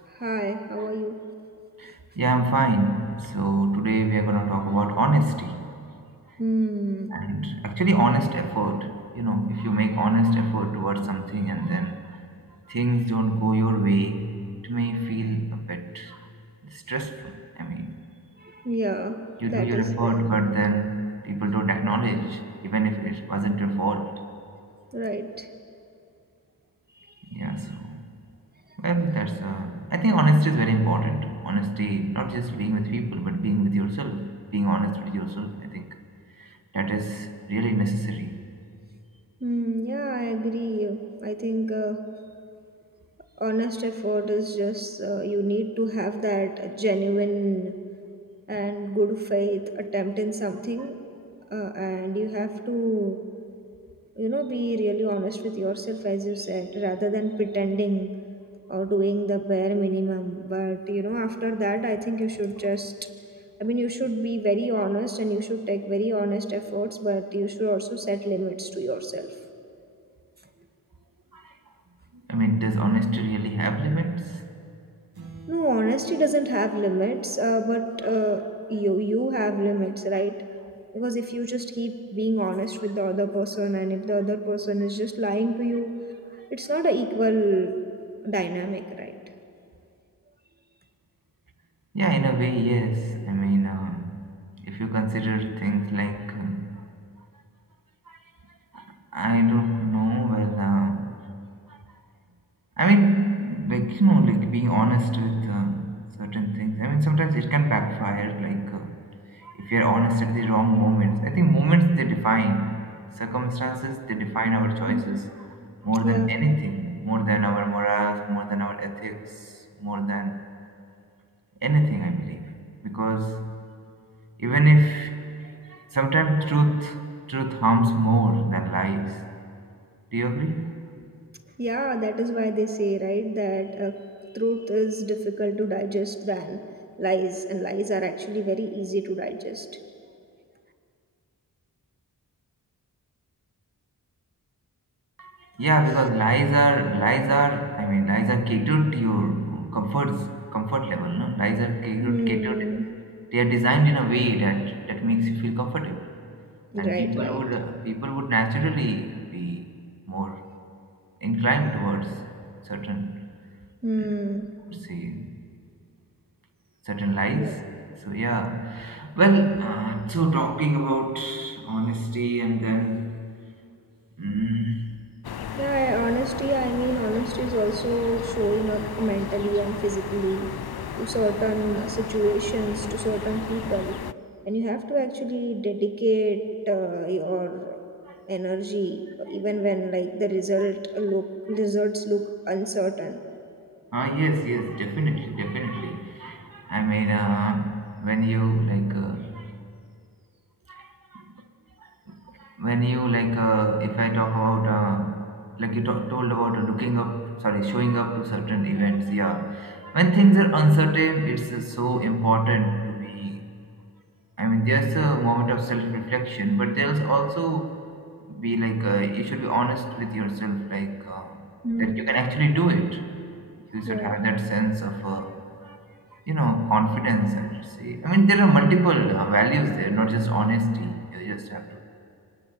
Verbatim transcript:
Hi, how are you? Yeah, I'm fine. So today we are going to talk about honesty Hmm. and actually honest effort. You know, if you make honest effort towards something and then things don't go your way, it may feel a bit stressful. I mean, Yeah, you do that your is effort, fair. but then people don't acknowledge, even if it wasn't your fault. Right. Yeah, so well, that's uh, I think honesty is very important. Honesty, not just being with people, but being with yourself. Being honest with yourself, I think that is really necessary. Hmm. Yeah, I agree. I think uh, honest effort is just uh, you need to have that genuine and good faith attempt in something, uh, and you have to, you know, be really honest with yourself, as you said, rather than pretending or doing the bare minimum. But you know, after that, I think you should just, I mean, you should be very honest and you should take very honest efforts, but you should also set limits to yourself. I mean, does honesty really have limits? No, honesty doesn't have limits, uh, but uh, you you have limits, right? Because if you just keep being honest with the other person, and if the other person is just lying to you, it's not a equal dynamic, right? Yeah, in a way, yes. I mean, um, if you consider things like, uh, I don't know, well, uh, I mean, like, you know, like being honest with uh, certain things. I mean, sometimes it can backfire, like, uh, if you're honest at the wrong moments. I think moments they define, circumstances they define our choices more than Yeah. anything, more than our morals, more than our ethics, more than anything, I believe. Because even if sometimes truth truth harms more than lies. Do you agree? Yeah, that is why they say, right, that uh, truth is difficult to digest than lies, and lies are actually very easy to digest. Yeah, because lies are lies are I mean lies are catered to your comforts comfort level, no? Lies are catered catered Hmm. they are designed in a way that that makes you feel comfortable. And Right, people would right. uh, people would naturally be more inclined towards certain Hmm. say certain lies. Yeah. So yeah, well, uh, so talking about honesty and then, mm, Yeah, honesty, I mean, honesty is also showing up mentally and physically to certain situations, to certain people. And you have to actually dedicate uh, your energy even when like the result look results look uncertain. ah yes, yes, definitely, definitely. I mean, uh, when you like uh, when you like uh, if I talk about uh, like you to- told about uh, looking up, sorry, showing up to certain events. Yeah, when things are uncertain, it's uh, so important to be. I mean, there's a moment of self-reflection, but there's also be like uh, you should be honest with yourself, like uh, that you can Hmm. actually do it. You should Yeah. have that sense of uh, you know confidence. I should say. I mean, there are multiple uh, values there, not just honesty. You just have to.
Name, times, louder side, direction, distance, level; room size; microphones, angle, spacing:
voice 1, 0.1-1.2 6.4-7.2 18.4-19.2 19.5-20.2 24.9-25.5 27.7-27.8 39.4-42.0 43.4-47.7 48.5-51.0 51.5-53.2 54.2-58.1 58.7-62.9 63.6-69.3 75.5-80.4 80.9-85.9 86.5-87.8 88.2-89.1 114.9-115.0 116.0-116.3 131.6-133.9 134.3-136.6 137.0-139.7 152.0-152.8 156.7-157.4 163.8-164.5 167.2-167.5 175.6-180.5 181.0-184.0 184.4-187.8 188.3-193.2 221.6-222.0 223.8-224.2, right 1 dB, 25° right, 2.1 m, -26 dB
voice 2, 1.8-5.7 7.1-12.1 12.7-16.2 16.6-17.9 19.4-24.2 27.3-28.1 28.8-36.0 36.4-36.5 36.7-38.3 71.3-71.4 72.3-74.5 91.9-94.2 94.7-96.8 98.1-98.2 98.7-98.9 99.1-101.1 102.8-109.0 109.4-112.8 113.2-115.2 115.8-119.2 119.8-120.3 121.6-122.4 122.8-123.5 124.4-125.2 125.6-127.0 127.3-129.2 130.1-130.7 145.2-145.3 145.6-152.6 153.3-156.1 156.8-159.6 160.1-160.5 161.2-162.2 162.7-163.3 164.0-164.1 164.7-165.3 166.9-167.6 168.0-173.2 174.2-174.9 193.9-199.5 200.7-201.2 202.4-205.3 205.6-213.4 214.4-217.8 218.3-221.4 221.8-223.1 223.7-225.8 226.3-231.8, right 2 dB, 60° right, 1.9 m, -24 dB
sound 1, 75.1-77.8, right 3 dB, 80° right, 3.1 m, -48 dB
sound 2, 175.2-184.1, left 9 dB, 75° left, 0.6 m, -34 dB
24.5 x 20.0 x 9.5 m
wide cardioid pair, 55°, 37 cm